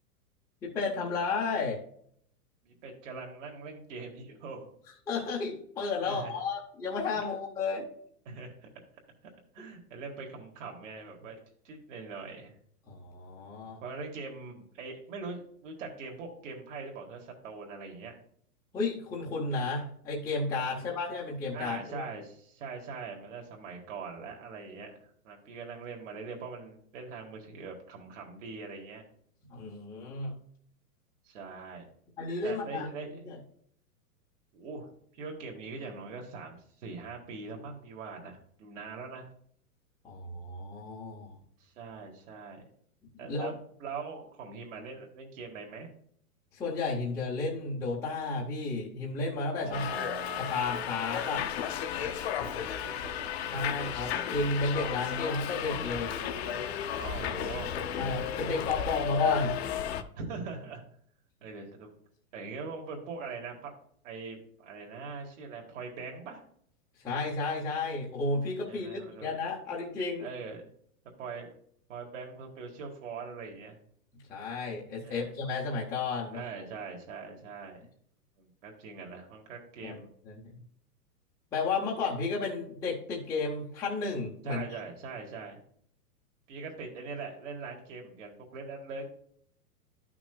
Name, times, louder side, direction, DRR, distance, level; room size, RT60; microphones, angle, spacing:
voice 1, 0.6-1.8 5.1-7.9 12.9-13.8 18.7-22.1 29.5-30.4 32.2-32.9 33.1-33.4 40.0-41.4 43.1-43.5 46.5-49.9 50.4-51.5 53.5-56.1 58.0-59.5 67.0-70.3 74.3-76.4 79.8-80.0 80.3-80.5 81.5-84.6, left 3 dB, 5° left, -5 dB, 0.6 m, -32 dB
voice 2, 2.6-4.7 6.0-6.3 8.3-8.7 9.5-11.4 11.6-12.5 13.8-18.1 20.7-20.9 21.5-24.9 25.2-29.0 31.3-31.8 32.4-33.3 34.5-39.3 41.6-42.6 43.2-43.5 43.8-45.9 49.6-50.5 52.3-53.7 57.0-57.8 60.2-60.8 61.4-61.9 62.3-63.7 64.0-66.4 68.6-69.4 70.2-70.6 71.2-71.5 71.9-73.8 75.0-75.2 76.3-77.9 78.4-80.1 84.4-85.6 86.5-89.1, right 4 dB, 55° right, 0 dB, 1.9 m, -42 dB
Subway metro underground, 49.7-60.0, left 9 dB, 45° left, 0.7 m, -34 dB
12.0 x 6.0 x 2.2 m, 0.64 s
supercardioid pair, 160°, 46 cm